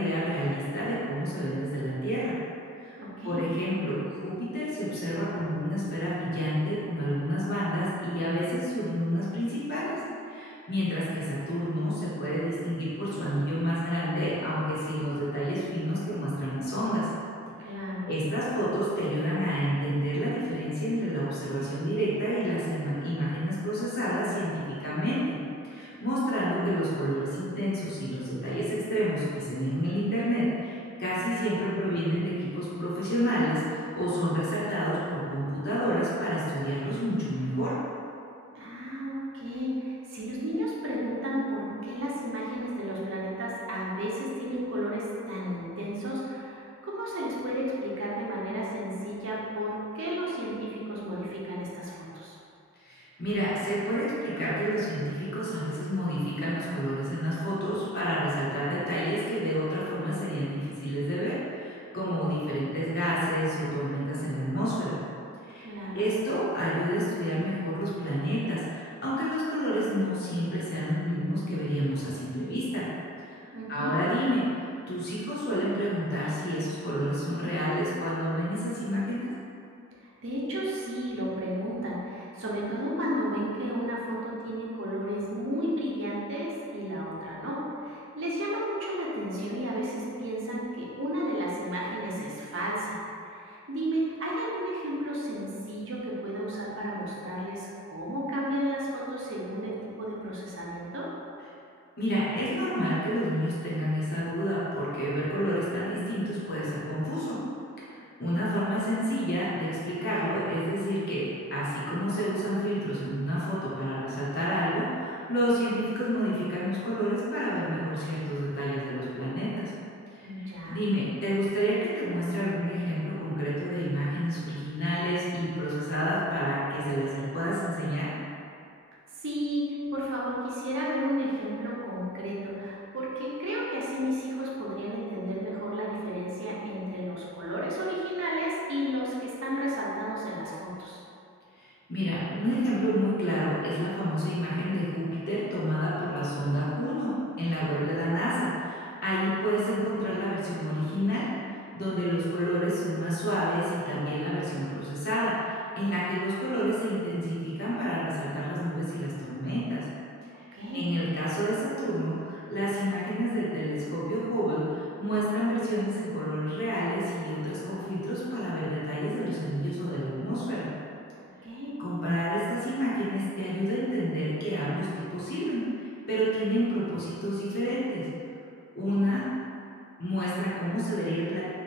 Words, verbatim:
idea realista de cómo se ven desde la Tierra. Ok. Por ejemplo, Júpiter se observa como una esfera brillante con algunas bandas y a veces sus lunas principales, mientras que Saturno se puede distinguir por su anillo más grande, aunque sin los detalles finos que muestran las ondas. Claro. Estas fotos te ayudan a entender la diferencia entre la observación directa y las ima- imágenes procesadas científicamente, mostrando que los colores intensos y los detalles extremos que se ven en el Internet casi siempre provienen de equipos profesionales o son resaltados por computadoras para estudiarlos mucho mejor. Ah, ok. Si los niños preguntan por qué las imágenes de los planetas a veces tienen colores tan intensos, ¿cómo se les puede explicar de manera sencilla por qué los científicos modifican estas fotos? Mira, se puede explicar que los científicos a veces modifican los colores en las fotos para resaltar detalles que de otra forma serían difíciles de ver, como diferentes gases o tormentas en la atmósfera. Claro. Esto ayuda a estudiar mejor los planetas, aunque los colores no siempre sean los mismos que veríamos a simple vista. Ujú. Ahora dime, ¿tus hijos suelen preguntar si esos colores son reales cuando ven esas imágenes? De hecho, sí lo preguntan, sobre todo cuando ven que una foto tiene colores muy brillantes y la otra no. Les llama mucho la atención y a veces piensan que una de las imágenes es falsa. Dime, ¿hay algún ejemplo sencillo que pueda usar para mostrarles cómo cambian las fotos según el tipo de procesamiento? Mira, es normal que los niños tengan esa duda porque ver colores tan distintos puede ser confuso. Una forma sencilla de explicarlo es decir que, así como se usan filtros en una foto para resaltar algo, los científicos modifican los colores para ver mejor ciertos detalles de los planetas. Ya. Dime, ¿te gustaría que te muestre algún ejemplo concreto de imágenes originales y procesadas para que se las puedas enseñar? Sí, por favor, quisiera ver un ejemplo concreto, porque creo que así mis hijos podrían entender mejor la diferencia entre los colores originales y los que están resaltados en las fotos. Mira, un ejemplo muy claro es la famosa imagen de Júpiter tomada por la sonda Juno en la web de la NASA. Ahí puedes encontrar la versión original, donde los colores son más suaves, y también la versión procesada, en la que los colores se intensifican para resaltar las nubes y las tormentas. Ok. En el caso de Saturno, las imágenes del telescopio Hubble muestran versiones en colores reales y otras con filtros para ver detalles de los anillos o de la atmósfera. Ok. Comparar estas imágenes te ayuda a entender que ambos tipos sirven, pero tienen propósitos diferentes. Una muestra cómo se vería el planeta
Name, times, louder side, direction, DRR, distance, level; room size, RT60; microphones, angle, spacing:
voice 1, 0.0-2.4 2.8-10.0 10.3-17.0 17.6-17.7 18.1-25.4 25.6-37.7 52.8-65.0 65.4-65.7 65.9-72.9 73.3-73.4 73.7-79.3 102.0-107.4 107.9-119.7 120.1-120.3 120.6-128.1 141.6-159.8 160.7-170.7 171.8-178.0 178.7-179.3 180.0-181.4, equal, 50° left, -8 dB, 1.1 m, -29 dB
voice 2, 3.0-3.4 17.6-18.1 38.5-52.4 65.6-66.0 73.5-74.0 80.0-93.0 93.4-101.1 120.2-120.8 129.2-129.6 129.9-141.0 160.5-160.8 171.4-171.8, equal, 65° right, -5 dB, 0.8 m, -33 dB
4.3 x 2.5 x 3.4 m, 2.5 s
head